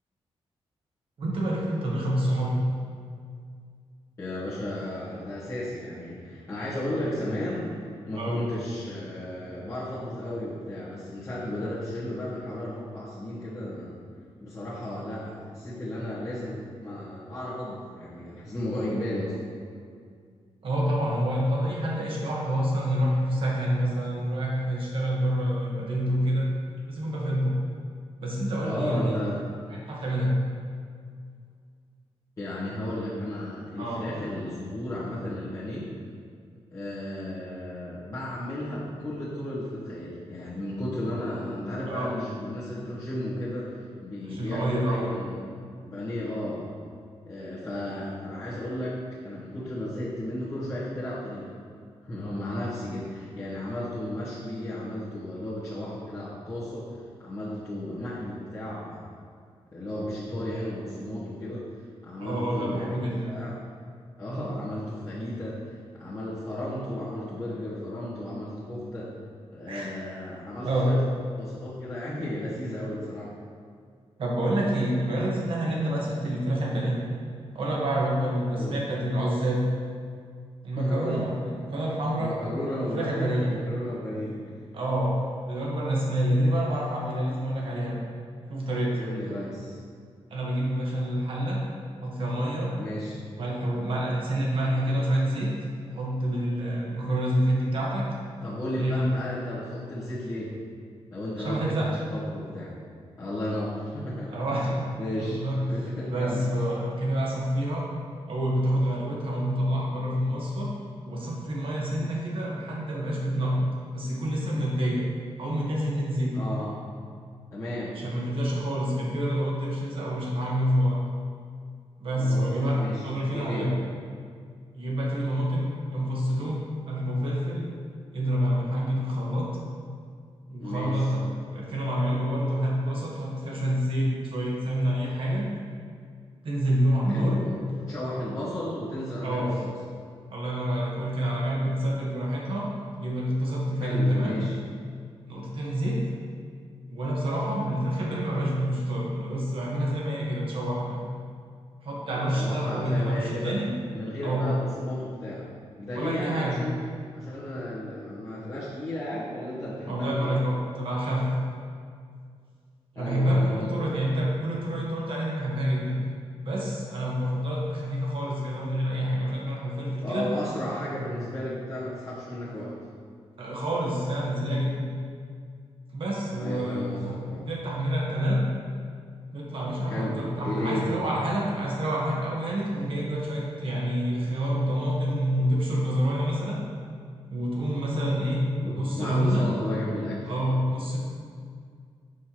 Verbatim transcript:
وانت بقى ليك في الطبيخ يا ابو الصحاب؟ يا باشا، ده اساسي يعني. انا عايز اقول لك زمان ما اه. كنتش آه، بعرف اطبخ قوي وبتاع، بس من ساعه ما بدات جيم بقى من حوالي اربع اربع سنين كده. بصراحه لا، حسيت ان انا لازم ما اعرف اطبخ، يعني حسيت الموضوع اجباري اصلا. اه طبعا، هو انت اي حد يعيش لوحده اصلا، رايح في سكن مثلا، رايح يشتغل بره مدينته وكده، لازم يكون بقى في يطبخ. بس انت قول لي اه يعني انت حاجات بتعرف تعملها. يعني هقول لك انا اه. الفراخ الصدور عامه البانيه. أه بعملها بكل الطرق اللي تتخيلها، يعني من كتر ما انا انت عارف بقى اه، الج- الناس اللي بتروح جيم وكده بي... عشان بياكلوا قوانين. اه. دايما بانيه. اه آه، ف... فانا عايز اقول لك انا من كتر ما زهقت منه كل شويه اخترع طريقه مع نفسي كده. يعني عملته مشوي، عملته اللي هو بتشوحه كده على الطاسه، عملته مقلي وبتاع اللي هو فيجيتار يعني وبقسماط وكده. اه، ده عملته بحبه مقلي جدا. بقى. اه عملته فاهيتا، عمل فرمته، عملته برجر، فرمته، عملته كفته. آه عملت اه. شويه وصفات كده يعني لذيذه قوي بصراحه. طب بقول لك ايه، بما ان احنا جبنا بقى سيره الفراخ البانيه، اقول لك بقى على الوجبه الرسميه قول. بتاعت العزاب: المكرونه المكرونه الحمراء مكرونه بالفراخ وبانيه، البانيه. مكرونه وبانيه. اه، دي الوجبه الرسميه دي بقى، انا بعرف اعملها، لازم اقول لك عليها بقى. شوف طريقتي. قول لي يا ريس. انا بجيب يا باشا الحله، احط فيها ميه، ماشي. ملح وملح، سنه ملح كده وشويه زيت، تحط المكرونه السباكيتي بتاعتك. طب قول لي بقى، انت تغلي انت بتحط الزيت ليه؟ لو انت عشان بقى ما بتحب تلزقش. الطبخ وبتاع. الله ينور. اه. ماشي. بالظبط. بس كمل. فبعد كده بقى اصفيها. اول ما تاخد غلوتها ممكن اطلعها بره في المصفى، واصفي الميه سنه كده لحد ما بقاش بتنقط، بس يكون لسه مدبيه او منها سنه زيت، اه تمام. عشان ما تلزقش خالص. كده كده لو قلت مش تلزق او مش هتعجن في بعض. بس مظبوط واجيبها ماشي. افضل ايه كده على تاني؟ جنب. يجيب بقى كيلو طماطم، كام فص توم، ملح وفلفل، يضرب يا عم الحاج في الخلاط، وخلط. ماشي. اركنهم على جنب برضه. هات طاسه تحط فيها شويه زيت، شويه سمنه، اي حاجه، تنزل بيهم على النار. حلو، وتشوح البصل وتنزل عليها اه، بالصلصه. الله ينور عليك، واركن على جنب تتسبك براحتها. تجيب لك الطاسه التيفال حلو تمام، ماشي. نقطتين زيت. وانا بصراحه بالفراخ البانيه ما بعملش بالفيجيتار، انا بس بحبها زي ما هي كده تشوحها. حط على الوش ده شوحها زي نقطتين ما على الوش هي كده، التاني. من غير بقى اه، بقسماط وبتاع. ده ولا ليه اي يعني؟ حاجه. عشان عشان ال- ما ما تبقاش تقيله يعني، ولا انت بتحبها الله ينور عليك، كده؟ اه تبقى اخف. انا بحبها ايوه بكل ايوه. الطرق دي، يعني انت كل الطرق اللي انت قلت عليها دي بحبها جدا. بس انا بفضلها تبقى خفيفه خالص كده، من غير اي حاجه، وشويه ملح وفلفل اه، كده. واسرع حاجه بالنسبه لك وبتاع، ما تسحبش منك وقت. آه، خالص فعلا سريعه جدا. بس ايوه فاهم قصدك اه. وكده التحميره التمام. نطلع يا باشا حط حلو. تحت، عايز ايه؟ تروق على حالك، عايز تروق على حالك قوي يعني، تقوم جايب لك شويه يعني خيار وطماطم وتبشر جزرايه مثلا، وتقوم مثلا ايه، نص ومعاهم ليمونه. سلطه بقى جنب الاكل. اه، نص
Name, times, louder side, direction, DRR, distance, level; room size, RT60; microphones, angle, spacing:
voice 1, 1.2-2.6 8.2-8.4 20.6-26.5 26.9-27.6 28.2-29.1 29.9-30.3 33.8-34.0 41.9-42.1 44.3-45.1 62.2-63.3 69.7-69.9 70.6-70.9 74.2-76.9 77.5-79.6 80.6-82.3 82.9-83.5 84.7-85.2 85.4-88.0 88.5-88.9 90.3-91.6 92.0-92.7 93.4-95.5 95.9-98.1 98.8-99.0 101.4-101.9 104.3-104.7 105.2-105.6 106.1-107.9 108.3-110.7 111.0-113.7 113.9-115.0 115.4-116.3 117.9-121.0 122.0-122.8 123.0-123.8 124.7-127.7 128.1-129.5 130.5-131.2 131.5-135.5 136.4-137.4 139.2-139.5 140.3-142.7 143.0-144.3 145.3-146.0 146.9-151.1 151.8-153.7 154.2-154.5 155.9-156.6 159.9-161.3 162.9-166.0 166.4-170.3 173.4-174.8 175.9-178.4 179.3-186.6 187.3-188.4 188.7-189.4 190.3-191.0, equal, 55° right, -4 dB, 1.3 m, -27 dB
voice 2, 4.2-7.8 8.0-14.0 14.4-19.4 28.6-29.4 32.4-35.9 36.7-46.7 47.3-49.0 49.2-51.6 52.1-59.0 59.7-61.7 62.0-62.9 63.2-63.5 64.2-69.1 69.5-71.0 71.4-73.3 78.6-78.8 80.8-81.3 82.2-84.4 89.0-89.8 92.8-93.2 98.4-100.5 101.1-102.7 103.2-104.4 104.6-105.4 105.7-106.5 116.3-116.7 117.5-118.0 122.2-123.7 130.6-131.1 137.1-139.7 143.8-144.5 152.3-153.6 153.9-155.5 155.8-156.8 157.1-160.4 162.9-164.1 170.0-172.7 176.4-177.5 179.9-180.9 188.6-190.3, left 1 dB, 30° left, -12 dB, 1.2 m, -34 dB
6.2 x 5.7 x 3.0 m, 2.1 s
wide cardioid pair, 150°, 10 cm